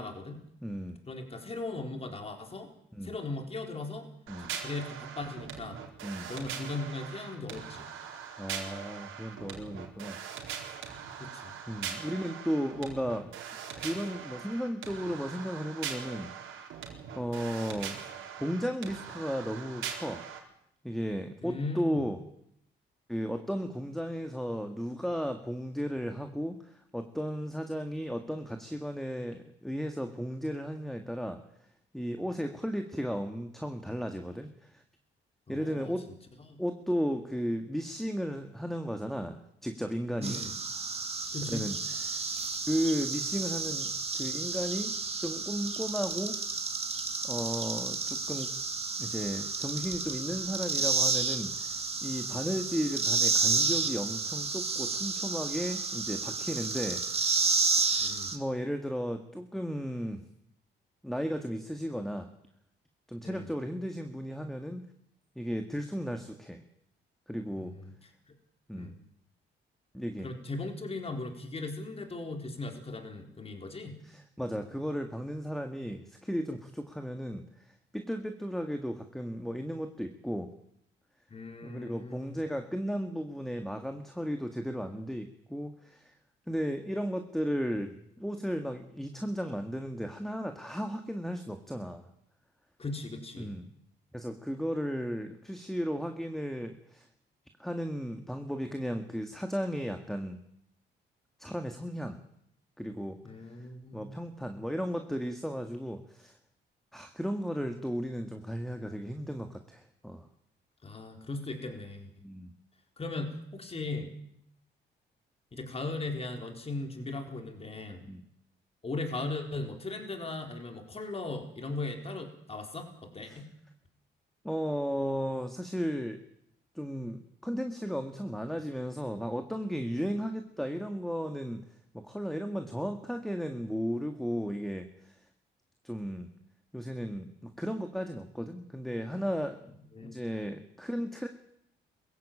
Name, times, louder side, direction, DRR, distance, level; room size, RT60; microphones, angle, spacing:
voice 1, 0.0-0.4 1.1-2.7 3.0-4.1 4.4-5.8 6.3-7.9 11.2-11.5 21.4-22.0 35.5-36.6 40.2-40.5 41.3-41.7 58.0-58.3 63.2-63.5 67.6-67.9 68.3-68.4 68.8-68.9 70.2-74.0 81.3-82.4 92.8-93.6 103.2-104.2 110.8-112.1 113.0-114.1 115.5-118.1 118.8-123.5 139.9-140.3, left 2 dB, 30° left, 5 dB, 4.2 m, -38 dB
voice 2, 0.6-1.0 2.9-3.1 4.3-4.5 6.0-6.3 8.4-10.2 11.7-13.3 13.8-16.3 17.1-18.0 18.4-20.2 20.8-22.2 23.1-31.4 31.9-34.8 35.5-36.1 36.6-40.4 41.4-41.8 42.1-42.2 42.7-44.9 45.2-46.3 47.2-48.5 49.0-57.4 57.8-60.2 61.0-62.3 63.1-64.8 65.3-66.6 67.3-67.7 68.7-68.9 69.9-70.3 74.0-80.5 81.6-86.1 86.5-92.1 93.4-93.7 94.1-97.1 97.6-100.4 101.4-102.2 102.8-103.2 103.9-106.3 106.9-110.3 112.2-112.5 118.0-118.2 123.3-123.4 124.4-126.2 126.7-131.6 131.9-135.1 135.8-136.3 136.7-139.7 140.0-141.3, equal, ahead, 6 dB, 1.8 m, -35 dB
sound 1, 4.3-20.4, right 8 dB, 85° right, 4.3 m, -41 dB
sound 2, 40.2-58.4, right 4 dB, 30° right, 2.7 m, -31 dB
22.5 x 15.5 x 8.8 m, 0.73 s
cardioid pair, 90°, 20 cm